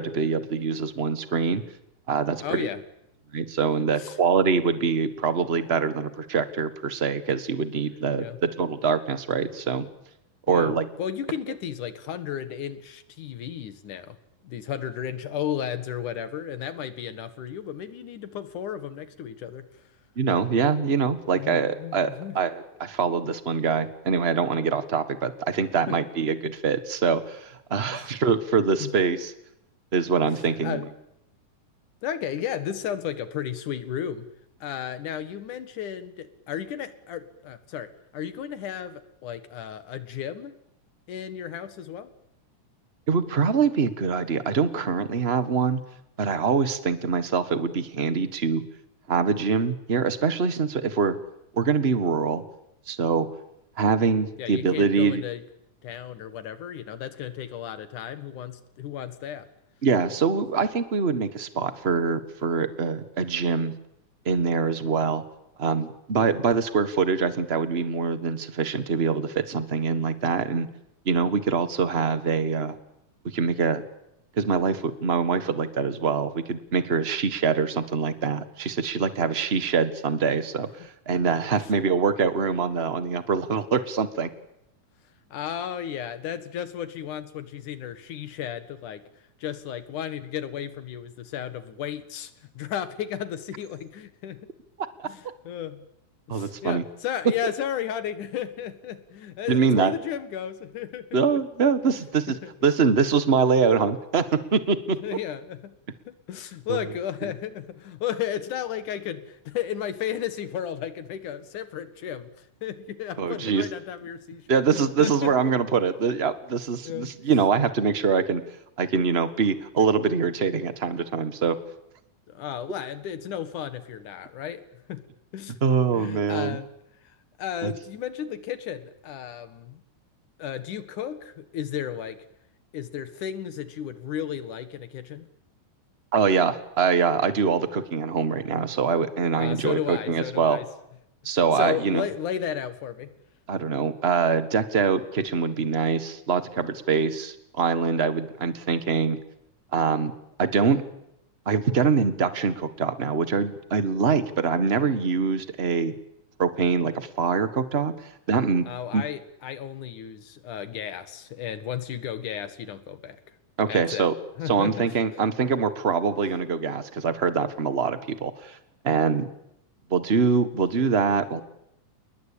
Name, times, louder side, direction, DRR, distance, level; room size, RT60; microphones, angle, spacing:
voice 1, 0.0-1.6 2.1-2.7 3.3-9.9 10.5-10.9 20.2-29.3 29.9-30.8 43.1-45.8 46.2-48.6 49.1-51.2 51.5-52.4 52.9-53.3 53.8-55.2 59.8-63.7 64.2-65.2 65.6-70.7 71.0-72.8 73.2-73.8 74.4-84.3 95.0-95.1 96.3-96.8 99.5-99.9 101.1-102.3 102.6-105.0 106.7-106.8 113.2-113.6 114.5-118.4 118.8-121.6 125.6-126.6 127.6-127.7 136.1-140.6 141.2-142.1 143.5-149.2 149.7-150.1 150.4-150.8 151.4-155.9 156.4-157.9 158.3-158.7 158.9-159.0 163.6-164.1 164.5-168.6 168.8-169.3 169.9-171.4, right 5 dB, 35° right, 11 dB, 1.1 m, -24 dB
voice 2, 2.4-2.8 3.8-4.2 8.2-8.4 10.5-14.2 14.4-19.7 21.3-22.4 25.9-26.0 27.9-28.2 28.8-28.9 30.6-30.9 32.0-34.3 34.6-40.5 41.1-42.1 54.4-55.4 55.8-59.5 80.8-80.9 85.3-89.0 89.4-94.4 95.0-95.9 96.3-101.4 101.9-102.0 102.4-102.5 104.9-105.7 106.1-115.3 116.8-117.1 117.8-117.9 122.3-125.0 125.3-125.6 125.9-126.7 127.4-129.8 130.4-132.2 132.7-135.3 139.4-140.7 141.5-143.1 158.7-163.2 163.7-164.1 164.4-165.0, left 10 dB, 80° left, 11 dB, 3.2 m, -34 dB
29.0 x 20.5 x 8.7 m, 0.79 s
omnidirectional pair, 3.5 m